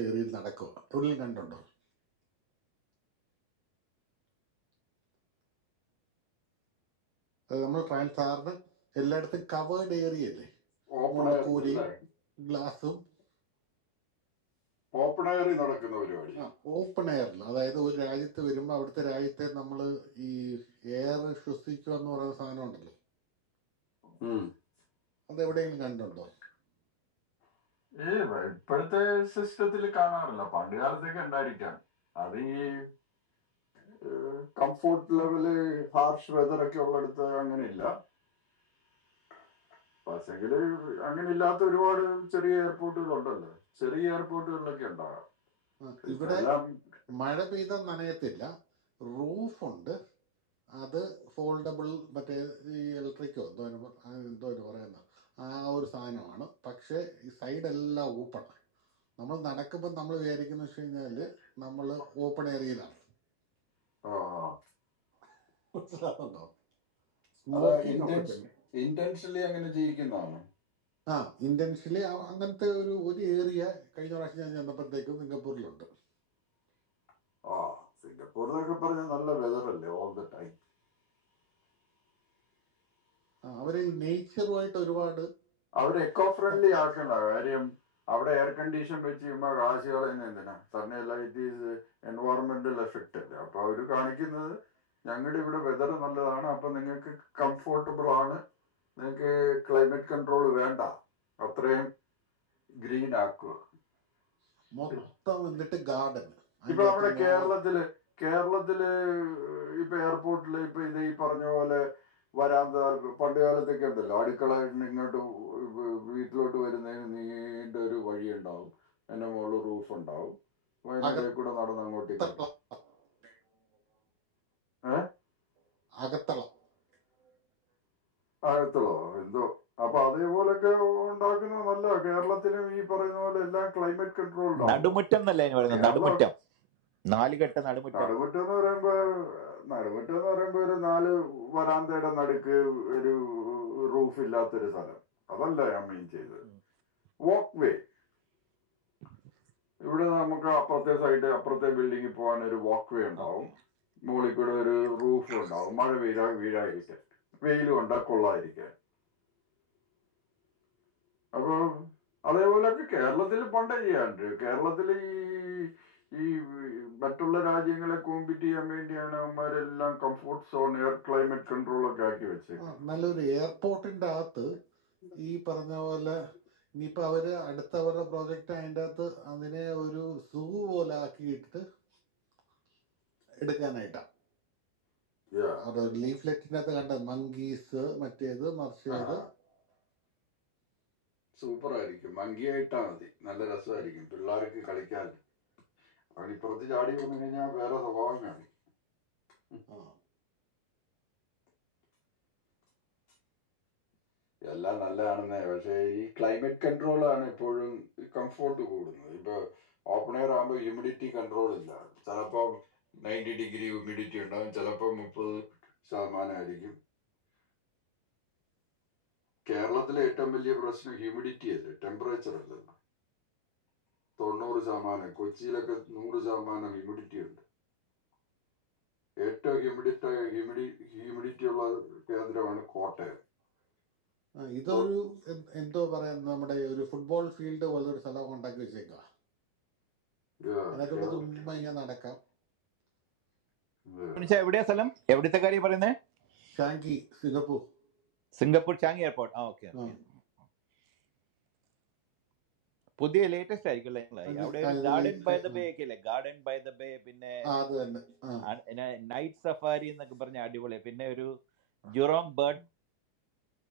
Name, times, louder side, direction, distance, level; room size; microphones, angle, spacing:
voice 1, 0.0-1.6 7.5-8.6 8.9-10.5 11.1-11.9 12.4-13.0 16.3-22.9 25.3-26.3 45.8-46.5 47.1-48.6 49.0-50.0 50.7-58.5 59.2-63.0 65.3-65.4 65.7-66.5 67.5-68.5 71.1-75.9 83.4-85.3 86.5-86.6 104.7-104.9 105.3-106.3 106.6-107.5 121.0-121.2 122.2-122.5 122.8-122.9 123.2-123.4 125.9-126.6 172.6-174.6 175.1-176.3 176.7-181.7 183.3-184.0 185.6-189.3 199.7-199.9 234.3-239.1 240.7-242.2 246.5-247.6 249.7-250.0 254.2-255.6 257.4-258.5 261.8-261.9, right 6 dB, 65° right, 1.6 m, -34 dB
voice 2, 10.9-11.9 14.9-16.4 24.2-24.5 27.9-31.8 32.2-32.9 33.9-38.0 39.3-39.4 40.1-45.2 46.0-46.8 61.2-61.3 64.0-64.5 67.5-68.3 68.7-70.5 77.4-80.5 85.7-87.8 88.1-94.6 95.0-98.4 99.0-101.0 101.4-101.9 102.7-103.6 104.9-105.0 106.7-107.9 108.2-112.0 112.3-118.7 119.1-120.4 120.8-122.3 124.8-125.1 128.4-129.5 129.8-134.9 135.7-136.2 137.9-144.9 145.3-146.4 147.2-147.8 149.8-153.5 154.0-156.8 157.4-158.7 161.3-161.9 162.2-172.7 185.3-185.7 188.9-189.3 191.4-195.1 196.2-198.4 204.4-209.5 209.9-212.6 213.0-215.4 215.8-216.8 219.5-222.6 224.2-227.3 229.2-233.2 234.7-234.8 240.4-241.2 243.9-244.3, left 7 dB, 50° left, 2.8 m, -30 dB
voice 3, 134.6-136.3 137.1-138.1 153.2-153.3 155.3-155.4 244.2-246.0 246.4-246.6 248.3-249.7 253.0-257.5 258.4-261.4 261.9-262.7, right 13 dB, 85° right, 2.3 m, -29 dB
6.8 x 6.5 x 2.7 m
omnidirectional pair, 4.2 m